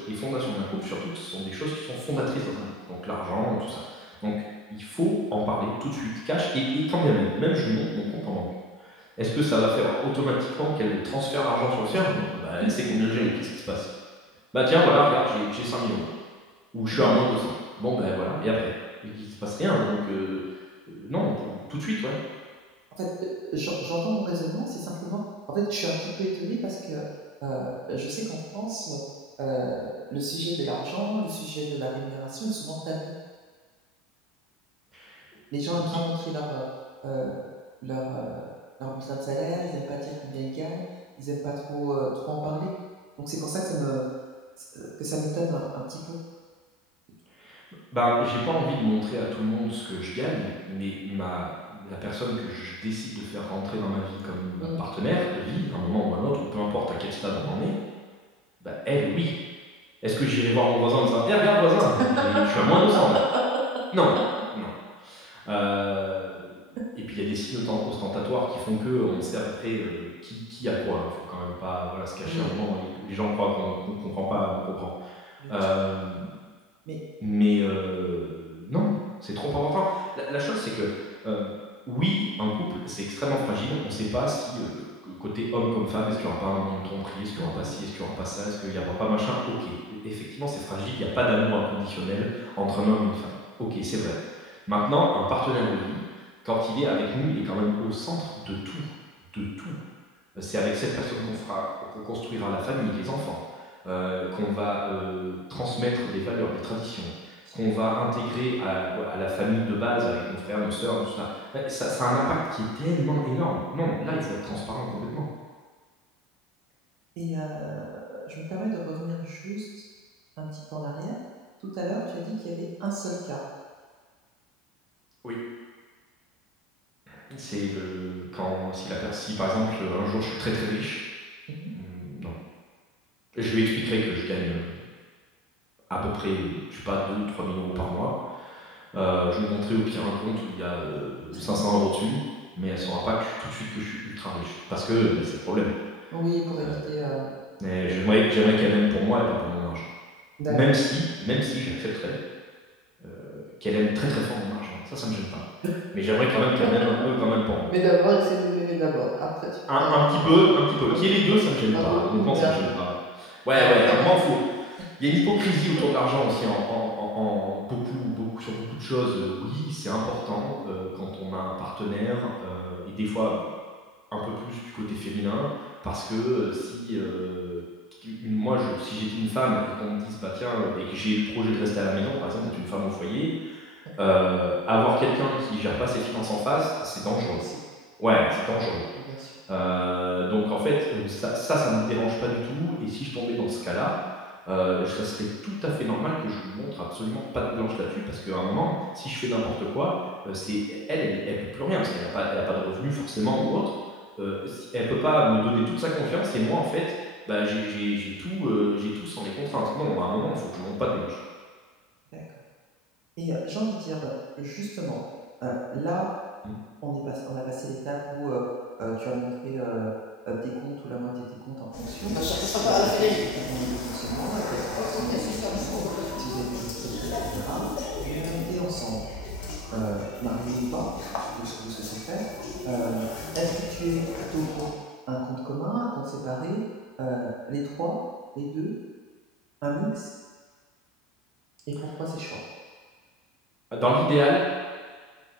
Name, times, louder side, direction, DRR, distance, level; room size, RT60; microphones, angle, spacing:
voice 1, 0.0-4.3 4.7-8.5 8.8-13.9 14.5-16.0 16.7-17.5 17.8-18.7 19.0-20.4 20.9-22.2 34.9-35.2 35.9-36.0 47.4-47.6 47.9-57.7 58.6-59.3 60.0-63.2 63.9-64.1 64.5-64.7 65.0-66.6 67.1-76.3 77.2-78.9 79.2-80.9 81.2-81.5 81.9-89.8 90.0-93.3 93.6-96.0 96.4-98.9 99.3-99.8 100.3-101.7 102.0-103.4 103.8-107.1 107.5-115.3 125.2-125.4 127.1-131.0 131.8-132.3 133.3-134.8 135.9-142.2 142.5-145.7 146.0-146.1 146.6-146.8 147.6-149.8 150.5-152.1 153.0-155.4 155.9-157.7 159.7-162.9 163.2-173.6 174.1-175.5 175.8-177.6 178.0-187.4 188.0-188.8 189.5-193.9 194.5-199.9 200.2-203.6 204.2-206.8 207.3-211.2 216.4-216.5 243.7-244.6, equal, 5° right, -7 dB, 0.6 m, -26 dB
voice 2, 23.5-25.2 25.5-27.0 27.4-29.0 29.4-33.1 35.5-36.6 37.0-37.4 37.8-38.4 38.8-40.8 41.2-42.7 43.2-44.0 44.7-46.2 54.6-54.8 62.3-62.4 63.3-63.4 72.2-72.5 75.4-75.5 76.9-77.0 87.4-87.7 117.2-118.0 118.3-119.7 120.4-121.1 121.7-123.4 131.5-131.7 141.3-141.4 146.1-147.3 150.4-150.6 155.7-155.8 156.6-156.7 157.7-159.3 159.8-160.5 160.9-161.0 161.7-162.5 163.6-164.1 187.4-187.5 189.1-189.3 203.3-203.4 212.1-212.2 213.2-214.1 214.4-215.0 215.4-216.1 216.8-218.4 218.8-219.9 220.3-221.1 221.5-222.1 222.6-223.1 223.3-225.8 226.2-226.7 227.0-227.6 228.0-229.0 229.7-230.9 231.2-232.3 232.6-233.1 233.3-234.0 234.3-234.7 235.1-236.6 237.0-238.0 238.4-238.7 239.6-240.1 241.7-242.3, right 2 dB, 60° right, -4 dB, 0.5 m, -30 dB
sound 1, 221.7-234.7, left 3 dB, 75° left, 0.3 m, -31 dB
2.2 x 2.1 x 2.7 m, 1.5 s
supercardioid pair, 130°, 0 cm